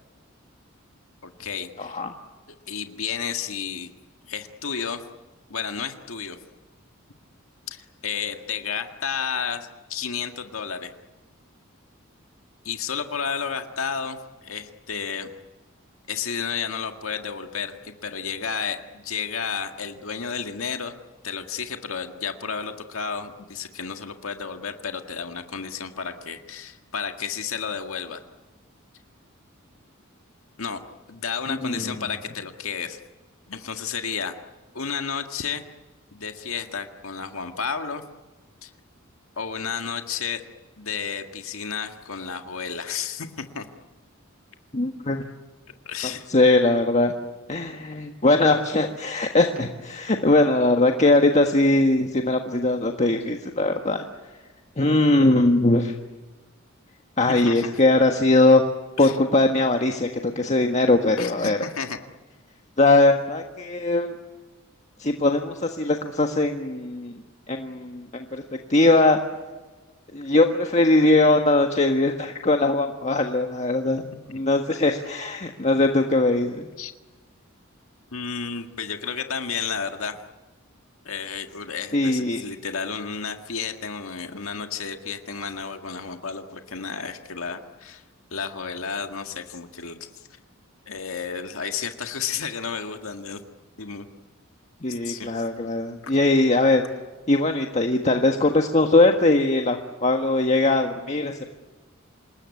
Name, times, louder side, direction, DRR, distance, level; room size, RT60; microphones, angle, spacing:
voice 1, 1.2-2.0 2.7-3.9 4.3-5.0 5.5-6.4 7.7-10.9 12.6-15.3 16.1-21.0 21.2-28.2 30.6-30.8 31.1-33.0 33.5-34.3 34.7-35.6 36.1-38.0 38.6-38.7 39.4-40.4 40.8-43.7 45.9-46.3 57.4-57.8 59.0-59.2 61.2-62.0 74.3-74.4 76.8-76.9 78.1-80.2 81.1-88.0 88.3-90.3 90.9-93.4 93.8-94.1 94.9-95.3, left 6 dB, 85° left, 5 dB, 1.8 m, -32 dB
voice 2, 1.8-2.1 31.5-31.8 44.7-45.3 46.3-47.1 47.5-54.0 54.8-55.9 57.2-58.6 59.0-60.1 60.3-61.6 62.8-64.1 65.0-67.2 67.5-68.4 68.7-69.2 70.1-74.0 74.3-76.7 81.9-82.4 94.8-96.8 97.3-101.4, left 2 dB, 35° left, 4 dB, 1.6 m, -20 dB
27.5 x 21.5 x 9.7 m, 1.2 s
head